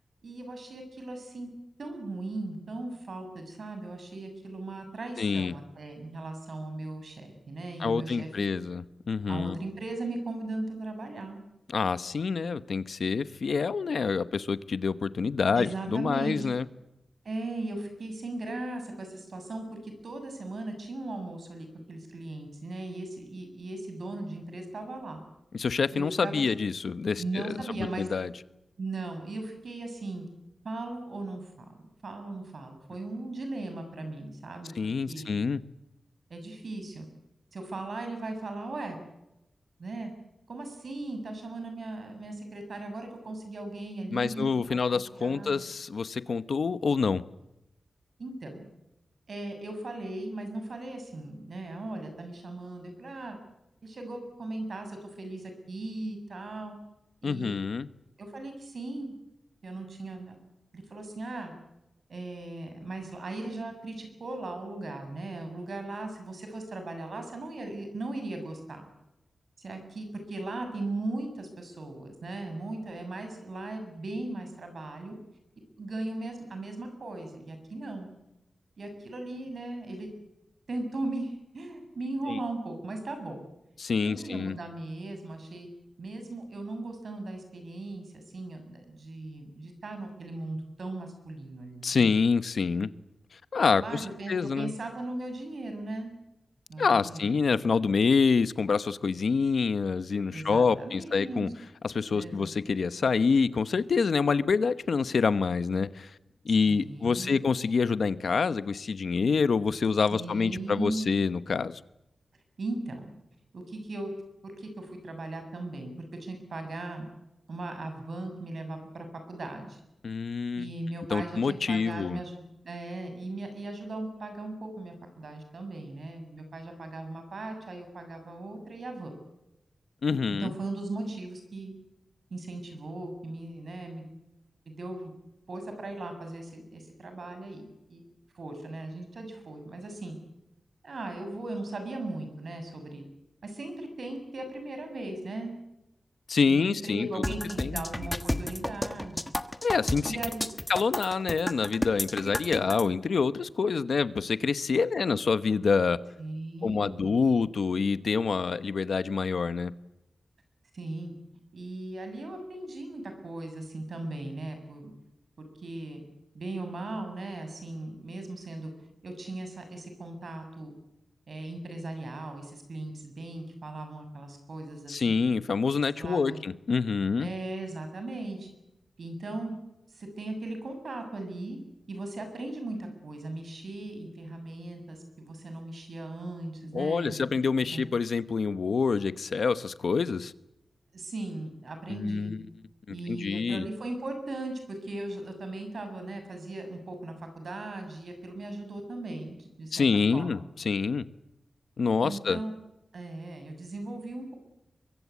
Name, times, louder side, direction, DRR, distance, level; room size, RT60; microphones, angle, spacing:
voice 1, 0.2-1.5 1.8-8.5 9.3-11.4 15.5-16.5 17.2-25.2 25.9-26.4 27.2-28.3 28.8-30.2 30.6-34.7 35.1-35.4 36.3-37.0 37.5-39.0 39.8-40.1 40.5-45.6 48.2-48.7 49.3-53.4 53.8-56.7 57.2-57.6 58.2-59.1 59.6-60.4 60.7-61.5 62.1-68.9 69.6-75.1 75.8-78.1 78.8-80.1 80.7-83.4 84.0-85.7 86.0-92.1 93.8-96.1 96.7-97.4 100.3-101.5 102.1-102.5 106.7-107.4 110.1-111.1 112.6-113.1 113.5-114.1 114.4-117.1 117.5-119.8 120.5-129.1 130.3-131.7 132.3-134.0 134.7-135.1 135.5-138.0 138.3-140.2 140.8-143.0 143.4-145.5 146.5-149.3 150.0-150.4 156.2-157.1 160.7-161.1 161.5-164.9 165.6-166.0 166.3-168.7 169.0-170.7 171.3-175.2 176.0-176.4 177.2-178.5 179.0-179.5 179.9-181.6 181.9-187.8 190.9-192.3 192.9-199.9 200.1-200.4 202.0-202.5 202.9-204.3, right 2 dB, 60° right, 6 dB, 7.2 m, -38 dB
voice 2, 5.2-5.5 7.8-9.6 11.7-16.7 25.5-27.6 28.0-28.3 34.8-35.6 44.1-47.2 57.2-57.9 82.3-82.4 83.8-84.5 91.8-92.9 93.5-94.7 96.8-101.5 101.8-106.1 106.4-111.7 120.0-120.7 121.1-122.2 130.0-130.5 146.3-147.1 147.6-147.8 149.6-150.2 150.7-156.0 156.6-159.7 174.9-177.3 186.7-190.3 191.9-192.4 192.9-193.7 199.7-201.1 201.8-202.4, left 5 dB, 65° left, 13 dB, 1.0 m, -27 dB
sound 1, 147.2-152.8, left 1 dB, 10° left, 1.3 m, -31 dB
23.5 x 23.5 x 8.4 m, 0.90 s
wide cardioid pair, 140°, 0 cm